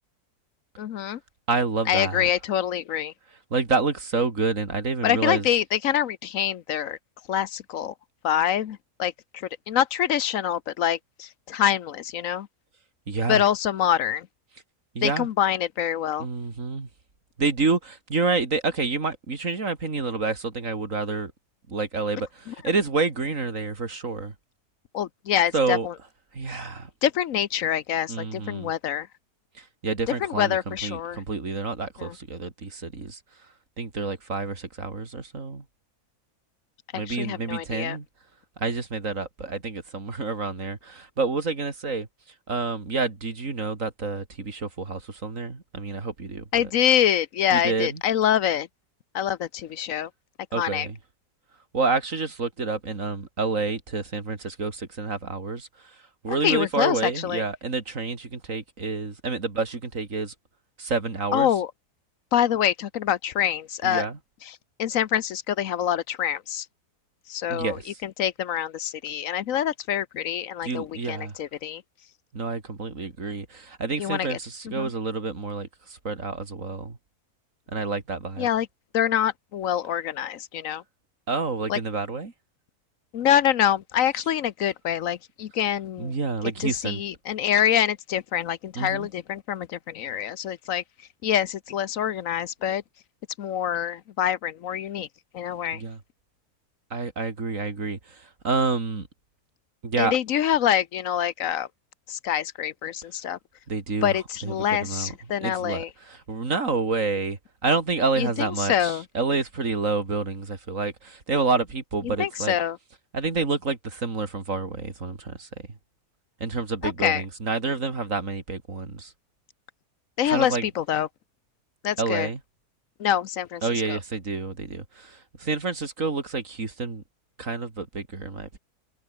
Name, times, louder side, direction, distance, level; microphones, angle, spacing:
voice 1, 0.8-1.2 1.9-3.1 5.0-7.0 7.3-7.9 8.2-12.5 13.3-14.3 15.0-16.3 22.5-22.6 24.9-25.9 27.0-29.1 30.2-31.2 32.0-32.1 37.1-38.0 46.5-48.7 49.1-50.1 50.6-50.9 56.3-57.4 61.3-61.7 62.3-64.1 64.5-66.7 67.3-71.8 74.0-74.4 74.6-74.9 78.4-78.7 78.9-80.8 81.7-81.8 83.1-86.1 86.6-90.8 91.2-92.8 93.4-95.1 95.3-95.8 100.0-101.7 102.1-103.4 104.0-105.9 108.2-109.0 112.0-112.8 116.8-117.2 120.2-121.1 121.8-122.3 123.0-124.0, left 10 dB, 65° left, 1.1 m, -25 dB
voice 2, 1.5-2.3 3.5-5.5 13.1-13.4 14.9-15.3 16.2-16.9 17.4-21.3 21.7-24.3 25.5-25.9 26.3-26.9 28.1-28.7 29.6-33.2 33.8-35.6 36.9-38.0 38.6-42.1 42.5-46.7 47.5-48.0 50.5-51.0 51.7-56.0 56.2-60.3 60.8-61.5 63.8-64.2 67.5-68.0 70.6-71.3 72.3-77.0 77.7-78.5 81.3-82.3 86.0-87.0 88.7-89.1 95.7-96.0 96.9-99.1 99.8-100.1 103.7-104.1 104.4-105.1 105.4-112.6 113.1-115.5 116.4-119.1 120.2-120.7 122.0-122.4 123.6-127.0 127.4-128.6, right 4 dB, 55° right, 3.3 m, -28 dB
omnidirectional pair, 1.7 m